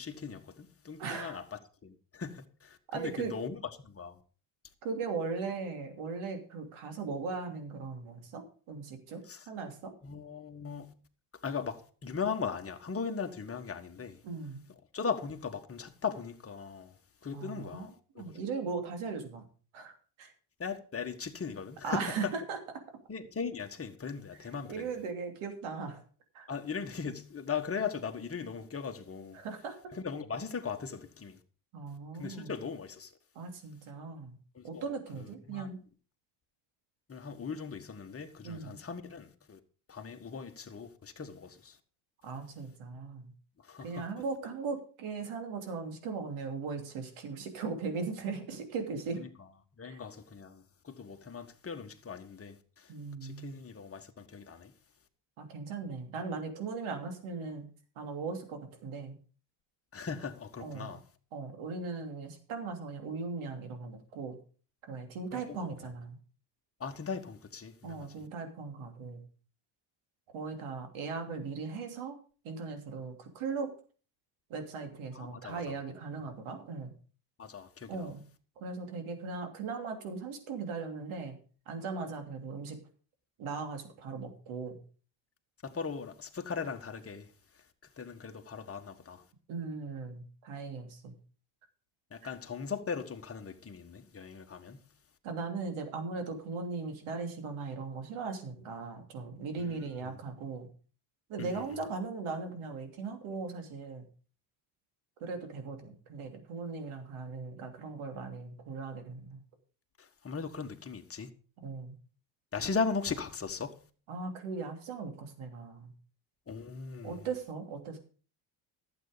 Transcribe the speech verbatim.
치킨이었거든. 뚱뚱한 아빠 치킨. 근데 아니 그게 그 너무 맛있는 거야. 그게 원래 원래 그 가서 먹어야 하는 그런 뭐였어? 음식 중 하나였어? 어, 아, 그러니까 막 유명한 건 아니야. 한국인들한테 유명한 게 아닌데 음. 어쩌다 보니까 막 좀 찾다 보니까 그게 뜨는 거야. 아, 음, 그래가지고 이름이 뭐라고 다시 알려줘봐. 떼 때리 치킨이거든. 아, 체- 체인이야, 체인 브랜드야, 대만 이름이 브랜드. 되게 귀엽다. 아, 이름이 되게 나 그래가지고 나도 이름이 너무 웃겨가지고. 근데 뭔가 맛있을 것 같았어, 느낌이. 근데 어, 실제로 너무 맛있었어. 아 진짜. 어떤 그래서 느낌이지? 그한 그냥 한 오 일 정도 있었는데 그 중에서 한 음. 삼 일은 그 밤에 우버이츠로 시켜서 먹었었어. 아 진짜. 그냥 한국 한국에 사는 것처럼 시켜 먹었네요. 우버이츠 시키고 시켜고 배민데 시키듯이. 그니까 여행 가서 그냥 그것도 뭐 대만 특별 음식도 아닌데 그 음. 치킨이 너무 맛있었던 기억이 나네. 아 괜찮네. 난 만약 부모님이랑 안 갔으면은 아마 먹었을 것 같은데. 어, 어, 그렇구나. 어, 우리는 그냥 식당 가서 그냥 우육면 이런 거 먹고, 그 외에 어, 딘타이펑 어. 있잖아. 아, 딘타이펑 그치, 어, 유명하지. 딘타이펑 가고, 거의 다 예약을 미리 해서 인터넷으로 그 클럽 아, 웹사이트에서 맞아, 다 맞아. 예약이 가능하더라. 응. 맞아, 기억이 나. 어, 그래서 되게 그나, 그나마 좀 삼십 분 기다렸는데, 앉자마자 그래도 음식 나와가지고 바로 먹고, 삿포로 스프카레랑 다르게 그때는 그래도 바로 나왔나 보다. 음, 다행이었어. 약간 정석대로 좀 가는 느낌이 있네, 여행을 가면. 그러니까 나는 이제 아무래도 부모님이 기다리시거나 이런 거 싫어하시니까 좀 미리미리 음, 예약하고. 근데 음, 내가 혼자 음, 가면은 나는 그냥 웨이팅하고 사실 그래도 되거든. 근데 이제 부모님이랑 가니까 그런 걸 많이 고려하게 되는 거. 아무래도 그런 느낌이 있지. 어. 야시장은 혹시 갔었어? 아, 그 야시장을 못 갔어, 내가. 오, 어땠어? 어땠어?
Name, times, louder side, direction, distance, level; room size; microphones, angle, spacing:
voice 1, 0.0-3.6 3.8-4.2 9.3-9.5 10.0-10.9 11.4-14.2 14.9-16.9 17.2-18.3 20.6-22.3 23.1-24.9 26.5-29.4 29.9-31.4 32.1-33.1 34.5-35.7 37.1-39.6 39.9-41.8 43.6-44.1 49.2-49.3 49.8-52.9 53.2-54.7 59.9-61.0 65.3-65.7 66.8-68.2 75.1-75.6 77.4-78.1 85.6-87.3 88.0-89.2 92.1-94.9 99.6-100.2 101.4-101.7 110.0-111.3 112.5-113.8 116.5-117.3, left 5 dB, 30° left, 1.6 m, -39 dB
voice 2, 1.0-1.4 2.9-3.3 4.8-9.9 14.2-14.6 17.3-17.9 18.2-19.4 19.7-20.3 21.8-22.6 24.4-26.0 26.3-26.5 29.3-29.7 31.7-32.6 33.3-34.4 34.6-35.8 38.4-38.8 42.2-43.3 43.8-49.2 49.8-50.0 52.9-53.6 55.4-57.6 58.0-59.2 60.6-60.9 61.3-64.4 64.9-66.2 67.8-69.2 70.3-72.2 72.4-73.7 74.5-76.9 77.9-78.2 78.6-81.3 81.7-82.8 83.4-84.8 89.5-91.2 92.2-92.3 95.2-100.7 101.3-104.0 105.2-109.4 111.6-111.9 114.1-115.9 117.0-118.0, right 4 dB, 75° right, 2.9 m, -38 dB
12.0 x 8.3 x 5.1 m
cardioid pair, 95°, 49 cm